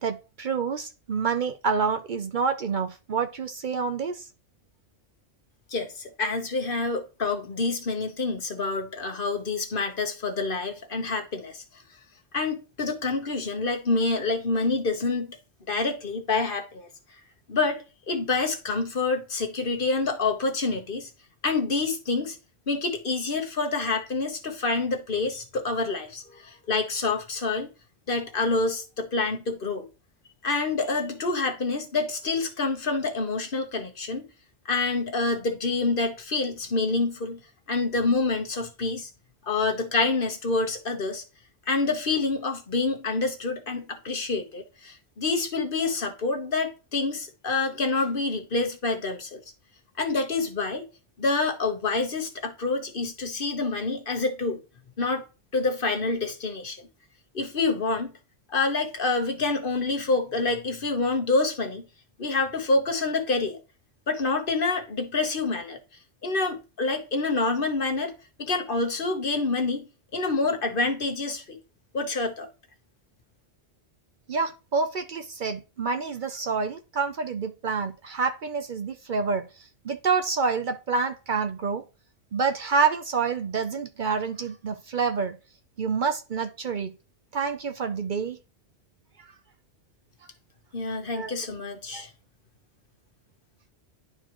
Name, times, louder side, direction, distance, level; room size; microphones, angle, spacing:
voice 1, 0.0-4.2 74.3-79.4 79.8-81.8 82.3-85.3 85.8-86.9 87.3-88.4 91.1-91.3 91.9-92.0, right 5 dB, 55° right, 0.7 m, -27 dB
voice 2, 5.7-11.6 12.3-15.4 15.7-16.9 17.5-21.1 21.4-22.4 22.7-27.7 28.1-29.9 30.4-34.3 34.7-37.4 37.7-39.1 39.5-41.2 41.7-49.4 50.0-50.8 51.2-54.6 55.0-55.2 55.5-56.9 57.3-58.1 58.5-61.8 62.2-63.6 64.1-65.8 66.2-68.1 68.4-69.8 70.1-71.6 71.9-72.5 90.7-92.1, left 3 dB, 55° left, 1.3 m, -27 dB
11.0 x 4.4 x 3.0 m
omnidirectional pair, 1.1 m